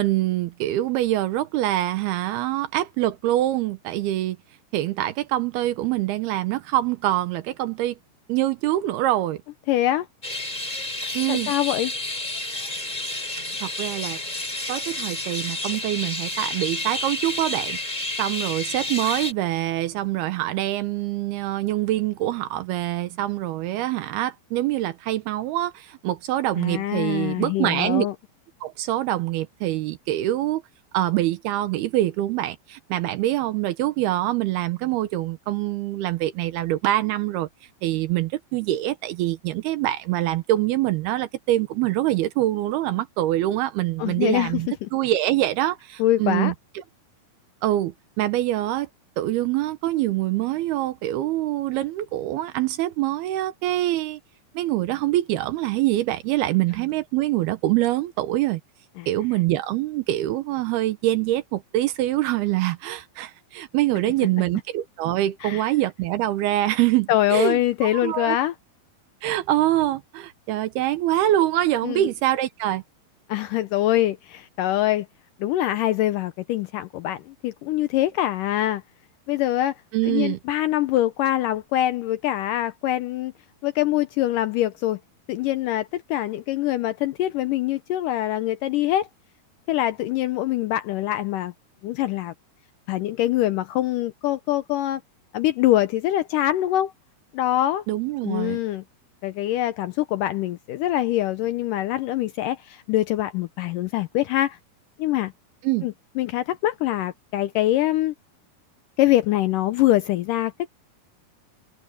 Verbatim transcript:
Mình, kiểu, bây giờ rất là hả, áp lực luôn, tại vì hiện tại cái công ty của mình đang làm nó không còn là cái công ty như trước nữa rồi. Ơ, thế á? Tại Ừm. sao vậy? Thật ra là tới cái thời kỳ mà công ty mình phải tạ bị tái cấu trúc á bạn, xong rồi sếp mới về, xong rồi họ đem, ơ, nhân viên của họ về, xong rồi á hả, giống như là thay máu á. Một số đồng nghiệp thì À, bất mãn, hiểu. một số đồng nghiệp thì, kiểu, ờ, bị cho nghỉ việc luôn á bạn. Mà bạn biết hông, là trước giờ á mình làm cái môi trường công làm việc này làm được ba năm rồi, thì mình rất vui vẻ, tại vì những cái bạn mà làm chung với mình á là cái team của mình rất là dễ thương luôn, rất là mắc cười luôn á. Mình Ồ, mình đi thế à? làm mình thích vui vẻ vậy đó. Vui Ừm, quá. ừ, mà bây giờ á, tự dưng á có nhiều người mới vô, kiểu, lính của anh sếp mới á, cái mấy người đó hông biết giỡn là cái gì á bạn. Với lại mình thấy mấy mấy người đó cũng lớn tuổi rồi, À. kiểu, mình giỡn, kiểu, ơ, hơi Gen Z một tí xíu thôi là mấy người đó nhìn mình, kiểu, trời ơi, con quái vật này ở đâu ra. Trời ơi, thế luôn cơ á? Ờ, trời ơi, chán quá luôn á, giờ hông biết Ừm. làm sao đây trời. À, rồi. Trời ơi, đúng là ai rơi vào cái tình trạng của bạn thì cũng như thế cả à. Bây giờ á, tự nhiên Ừm. ba năm vừa qua làm quen với cả á quen với cái môi trường làm việc rồi, tự nhiên là tất cả những cái người mà thân thiết với mình như trước là là người ta đi hết. Thế là tự nhiên mỗi mình bạn ở lại mà đúng thật là và những cái người mà không có có có, à, biết đùa thì rất là chán, đúng không? Đó, Đúng rồi. ừm, cái cái, a, cảm xúc của bạn mình sẽ rất là hiểu thôi, nhưng mà lát nữa mình sẽ đưa cho bạn một vài hướng giải quyết ha. Nhưng mà, Ừm. ừm, mình khá thắc mắc là cái cái, ưm, cái việc này nó vừa xảy ra cách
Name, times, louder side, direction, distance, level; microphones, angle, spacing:
voice 1, 0.0-4.4 4.7-8.0 8.3-9.4 11.1-11.5 13.6-14.2 14.7-17.8 18.2-28.1 28.6-30.6 30.9-37.5 37.8-46.5 47.6-48.9 49.2-54.2 54.5-58.6 59.1-68.4 69.2-72.8 79.9-80.4 97.9-98.6 105.6-105.9, right 14 dB, 85° right, 2.9 m, -24 dB
voice 2, 9.7-10.1 11.3-11.9 26.6-28.1 44.0-44.5 44.8-44.9 46.0-46.5 59.0-59.1 65.4-65.6 67.1-68.6 71.8-72.1 73.3-75.1 75.4-78.8 79.3-79.7 80.0-83.3 83.6-85.0 85.3-89.1 89.7-91.5 91.8-92.3 92.9-95.0 95.3-96.9 97.3-97.8 98.2-98.8 99.2-104.6 105.0-105.3 105.8-108.1 109.0-110.5, left 14 dB, 85° left, 1.9 m, -24 dB
sound 1, 10.2-19.3, left 2 dB, 15° left, 2.5 m, -30 dB
omnidirectional pair, 4.5 m